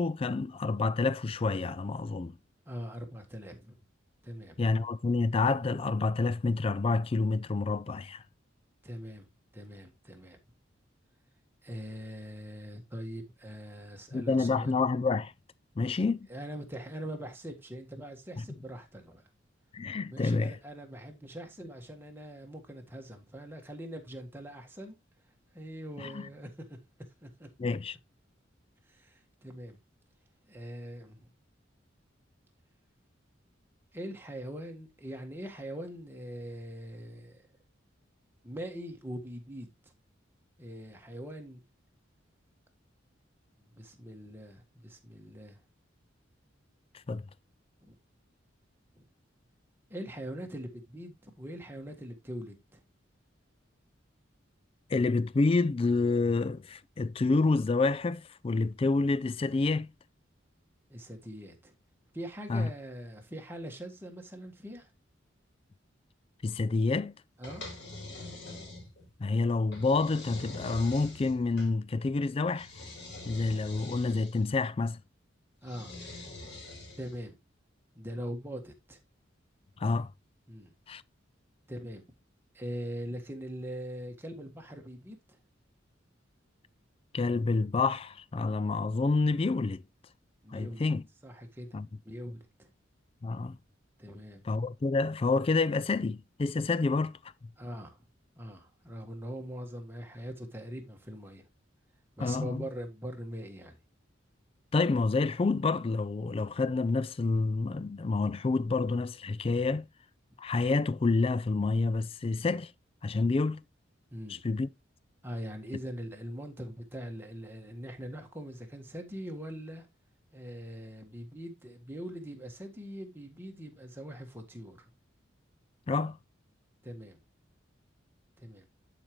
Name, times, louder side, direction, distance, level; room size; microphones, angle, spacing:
voice 1, 0.0-2.3 4.6-8.2 14.1-15.3 15.8-16.3 18.4-18.5 19.7-20.5 26.0-26.3 27.6-28.0 47.1-47.2 54.9-59.9 62.5-62.7 66.4-67.2 69.2-72.7 73.3-75.0 79.8-80.1 80.9-81.0 87.1-89.8 90.5-91.0 91.7-91.9 93.2-93.6 94.4-97.2 102.2-102.7 104.7-109.8 110.4-112.7 113.0-113.6 114.3-114.7 125.9-126.2, left 3 dB, 30° left, 0.3 m, -28 dB
voice 2, 2.7-3.8 4.2-4.6 8.8-9.3 9.5-10.4 11.6-14.7 16.3-19.2 20.1-25.0 25.5-26.8 27.2-27.5 28.9-29.8 30.5-31.3 33.9-37.5 38.4-39.9 40.6-41.6 43.7-45.6 47.8-48.0 48.9-49.1 49.9-52.8 60.9-61.7 62.1-64.9 67.4-67.7 75.6-76.0 77.0-77.4 77.9-79.0 80.5-80.7 81.7-82.0 82.5-85.4 90.4-90.8 91.2-91.8 92.0-92.7 94.0-94.4 97.6-98.0 98.4-101.4 102.2-103.8 114.1-114.4 115.2-119.9 120.3-124.9 126.8-127.2 128.4-128.7, equal, 10° right, 1.5 m, -42 dB
sound 1, 67.4-69.1 69.7-71.7 72.5-74.4 75.6-77.2, left 2 dB, 60° left, 3.9 m, -44 dB
11.0 x 5.1 x 3.1 m
head